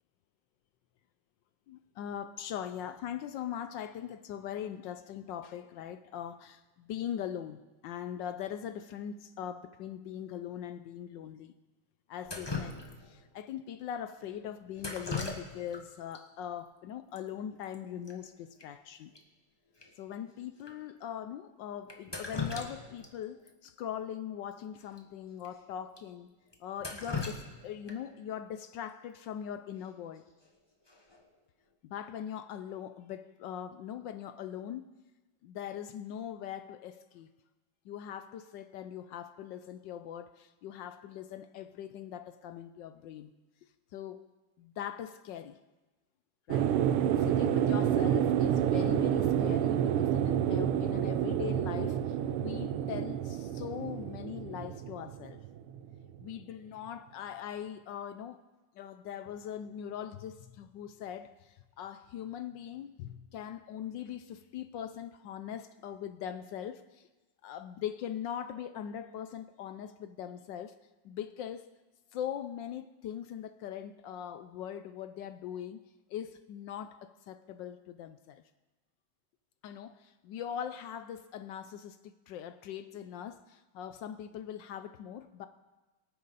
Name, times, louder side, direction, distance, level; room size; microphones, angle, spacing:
voice 1, 1.7-11.5 12.1-12.7 13.0-19.1 20.0-26.3 26.6-30.2 31.8-34.9 35.4-37.3 37.8-43.3 43.9-45.6 46.5-46.8 47.2-55.4 56.2-58.4 58.7-67.1 67.4-70.8 71.0-71.7 72.1-75.8 76.1-78.4 79.6-85.5, left 9 dB, 75° left, 1.1 m, -41 dB
Drip, 12.2-13.2 14.8-15.8 16.1-16.2 17.2-17.3 17.5-17.8 18.1-18.2 18.6-18.7 19.1-19.2 19.8-19.9 20.6-20.7 21.9-23.1 23.5-23.6 24.9-25.0 25.4-25.5 26.0-26.1 26.5-28.2 30.2-30.5 30.9-31.3, left 3 dB, 15° left, 1.0 m, -39 dB
sound 1, 46.5-56.2, right 10 dB, 85° right, 1.6 m, -29 dB
23.5 x 9.5 x 4.1 m
omnidirectional pair, 2.4 m